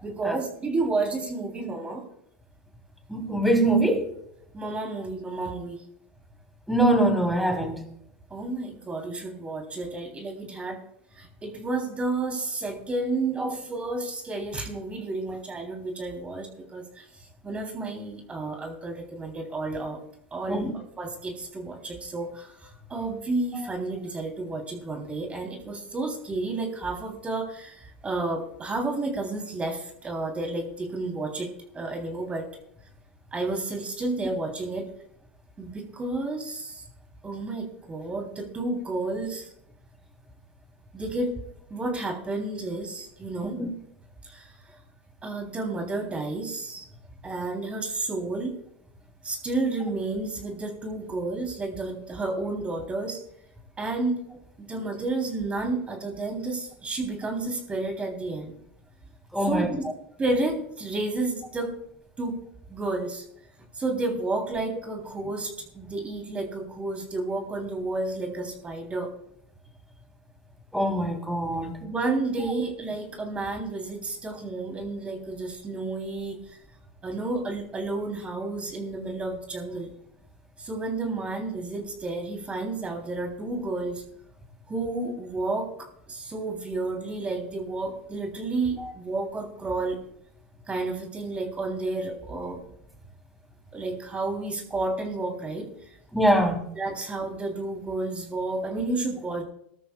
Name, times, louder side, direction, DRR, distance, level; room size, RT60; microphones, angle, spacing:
voice 1, 0.0-2.0 4.5-5.8 8.3-10.8 11.1-17.1 17.4-20.0 20.3-32.5 33.3-34.9 35.6-36.8 37.2-39.5 40.9-41.3 41.7-43.6 44.2-44.5 45.2-46.9 47.2-48.6 49.2-53.2 53.8-54.2 54.6-58.5 59.4-59.8 60.2-61.7 62.2-62.4 62.7-63.2 63.7-69.1 71.8-76.6 77.0-79.9 80.6-84.0 84.7-90.0 90.7-92.6 93.7-95.7 96.8-99.4, right 2 dB, 20° right, 2 dB, 3.2 m, -31 dB
voice 2, 3.1-4.0 6.7-7.8 13.4-13.5 20.5-20.7 43.6-43.7 59.3-59.7 70.7-71.8 88.8-88.9 96.1-96.6, right 1 dB, ahead, 3 dB, 3.2 m, -23 dB
21.5 x 13.0 x 2.3 m, 0.72 s
supercardioid pair, 115°, 6 cm